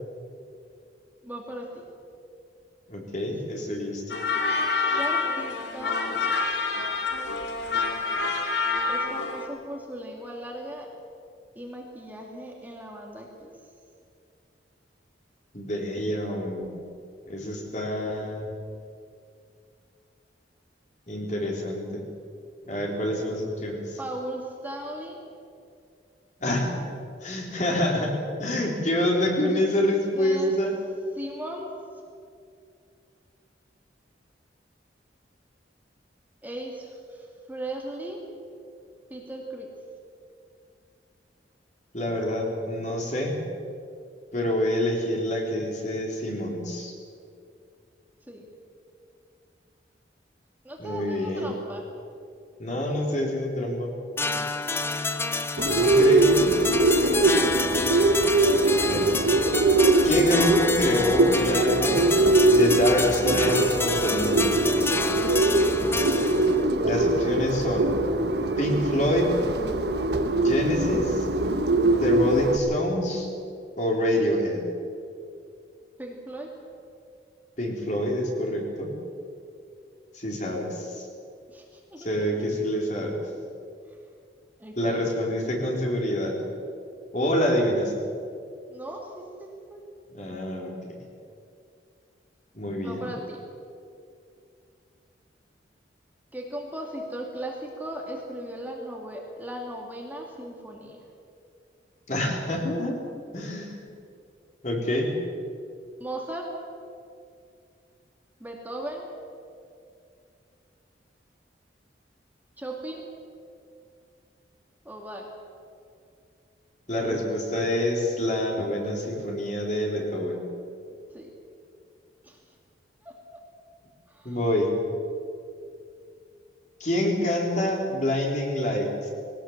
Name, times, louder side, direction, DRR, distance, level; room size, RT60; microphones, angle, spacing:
voice 1, 1.2-1.8 5.0-6.0 8.8-10.9 11.6-13.5 24.0-25.2 30.2-30.6 31.1-31.7 36.4-38.2 39.1-39.7 48.3-48.4 50.6-51.8 54.3-54.7 76.0-76.5 81.5-82.4 83.9-84.0 84.6-85.0 88.7-89.8 92.8-93.4 96.3-101.0 106.0-106.5 108.4-109.1 112.6-113.1 114.8-115.3 121.1-121.3 122.2-122.4 123.0-123.4 124.1-124.4, right 1 dB, 10° right, -1 dB, 2.4 m, -37 dB
voice 2, 2.9-4.0 15.5-16.6 17.3-18.5 21.1-22.0 22.7-24.0 26.4-26.8 27.2-28.1 28.4-30.7 41.9-43.4 44.3-46.9 50.8-51.5 52.6-53.9 55.7-56.4 58.8-59.1 60.0-62.1 62.5-64.6 66.8-67.9 68.6-69.4 70.4-71.3 72.0-73.3 73.8-74.6 77.6-78.9 80.1-81.1 82.0-83.2 84.8-86.4 87.1-87.9 90.1-90.8 92.5-93.0 102.1-103.0 103.3-103.8 104.6-105.1 116.9-120.4 124.2-124.7 126.8-129.1, left 1 dB, 40° left, 0 dB, 3.9 m, -26 dB
sound 1, 4.1-9.5, left 4 dB, 75° left, 2.5 m, -27 dB
sound 2, 54.2-66.6, left 3 dB, 15° left, 0.9 m, -29 dB
Bird, 55.6-72.6, right 2 dB, 65° right, 1.4 m, -22 dB
20.5 x 18.5 x 7.4 m, 2.4 s
head